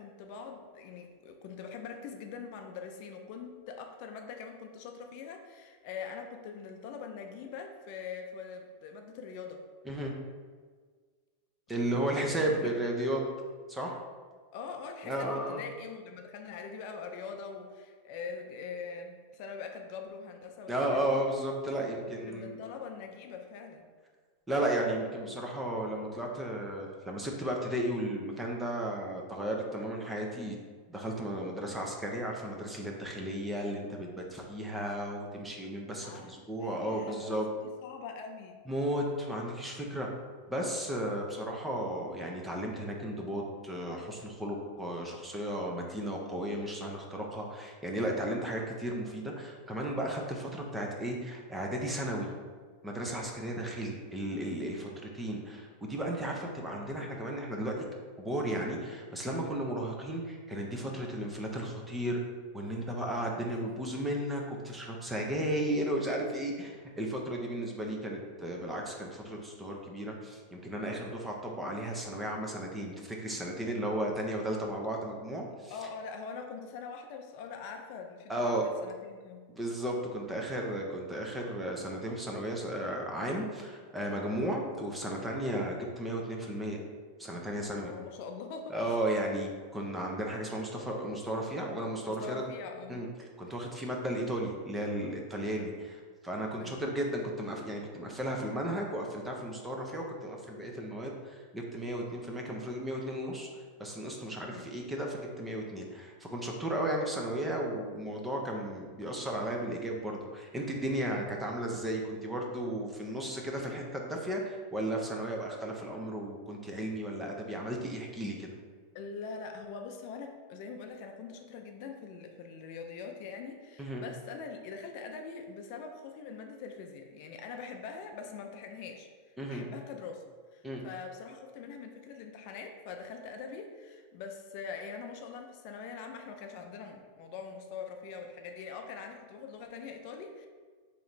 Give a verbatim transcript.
كنت بقعد يعني كنت بحب اركز جدا مع المدرسين، وكنت اكتر ماده كمان كنت شاطره فيها. آه، انا كنت من الطلبه النجيبه في في ماده الرياضه. مهم. اللي هو الحساب الرياضيات، صح؟ اه اه اه الحساب اه ابتدائي، ولما دخلنا الاعدادي بقى بقى رياضه، و آه، آه، ثانوي بقى كانت جبر وهندسه اه اه والحاجات اه دي. بالظبط. لا كنت من يمكن الطلبه النجيبه فعلا. لا لا يعني يمكن بصراحة لما طلعت، لما سبت بقى ابتدائي والمكان ده، تغيرت تماما حياتي. دخلت م- مدرسة عسكرية، عارفة المدرسة اللي هي الداخلية اللي انت بتبات فيها وتمشي يومين بس في الأسبوع. اه بالظبط. عارفاها، دي صعبه قوي. موت، ما عندكيش فكرة. بس آه، بصراحة يعني اتعلمت هناك انضباط، آه، حسن خلق، آه، شخصية متينة وقوية مش سهل اختراقها. يعني لا، اتعلمت حاجات كتير مفيدة. وكمان بقى خدت الفترة بتاعت ايه، اعدادي ثانوي، مدرسة عسكرية داخلي، ال- ال- الفترتين. ودي بقى انت عارفة بتبقى عندنا احنا كمان، احنا دلوقتي كبار يعني، بس لما كنا مراهقين كانت دي فترة الانفلات الخطير. وان انت بقى الدنيا بتبوظ بالظبط. منك وبتشرب سجاير ومش عارف ايه. الفترة دي بالنسبة لي كانت آه، بالعكس، كانت فترة ازدهار كبيرة. يمكن انا اخر دفعة اتطبق عليها الثانوية عامة سنتين. تفتكري السنتين اللي هو تانية وتالتة مع بعض مجموع؟ اه اه لا، هو انا كنت سنه واحده بس. اه لا، عارفه ان في طبعا اه بالسنتين. اه بالظبط. كنت اخر كنت اخر سنتين في ثانويه س- آه، عام، آه، مجموع. وفي سنه تانية جبت مية واتنين في المية في سنه تانية ثانوي. اه ما شاء الله. اه يعني كنا عندنا حاجه اسمها مستوى مستوى رفيع، وانا مستوى رفيع مستوى ده رفيع. اه مم. كنت واخد فيه ماده الايطالي اللي هي الايطالياني. فانا كنت شاطر ايوه. جدا، كنت مقف... يعني كنت مقفلها في المنهج وقفلتها في المستوى الرفيع، وكنت مقفل بقيه المواد. جبت مية واتنين في المية، كان المفروض اجيب مية واتنين ونص، بس نقصت مش عارف في ايه كده فجبت مية واتنين. فكنت شطور قوي يعني في ثانويه، والموضوع كان بيأثر عليا بالايجاب برضو. انت الدنيا كانت عامله ازاي؟ كنت برضو في النص كده في الحته الدافيه، ولا في ثانويه بقى اختلف الامر وكنت علمي ولا ادبي؟ عملتي ايه؟ احكي لي كده. لا لا، هو بص، هو انا زي ما بقول لك انا كنت شاطره جدا في ال... في الرياضيات يعني. مهم. بس انا ال- دخلت ادبي بسبب خوفي من ماده الفيزياء. يعني انا بحبها بس ما امتحنهاش، مهم. بحبها كدراسه. مم. فبصراحه خفت منها من فكره الامتحانات، فدخلت ادبي. بس يعني انا ما شاء الله، أنا في الثانويه العامه احنا ما كانش عندنا موضوع المستوى الرفيع والحاجات دي. يعني اه كان عندي، كنت باخد لغه تانية ايطالي.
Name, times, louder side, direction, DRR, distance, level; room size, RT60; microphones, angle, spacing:
voice 1, 0.0-9.6 11.9-12.7 14.5-21.2 21.8-21.9 22.3-23.8 36.0-36.3 36.6-37.3 37.6-38.6 63.6-63.8 75.7-78.5 78.8-79.4 87.7-89.0 92.1-93.0 96.6-96.8 104.5-104.6 118.9-129.1 129.5-130.2 130.5-140.5, left 5 dB, 50° left, 4 dB, 0.4 m, -43 dB
voice 2, 11.7-13.2 13.7-14.0 15.0-15.6 20.7-22.6 24.5-30.6 30.9-37.5 38.7-40.1 40.5-52.3 52.8-57.9 58.2-62.2 62.5-75.7 78.3-78.7 79.5-86.8 87.2-87.9 88.7-92.4 92.9-93.1 93.4-103.5 103.8-118.5 123.8-124.0 129.4-129.6 130.6-130.8, right 1 dB, 5° right, 0 dB, 0.5 m, -34 dB
3.2 x 2.9 x 4.0 m, 1.5 s
supercardioid pair, 155°, 0 cm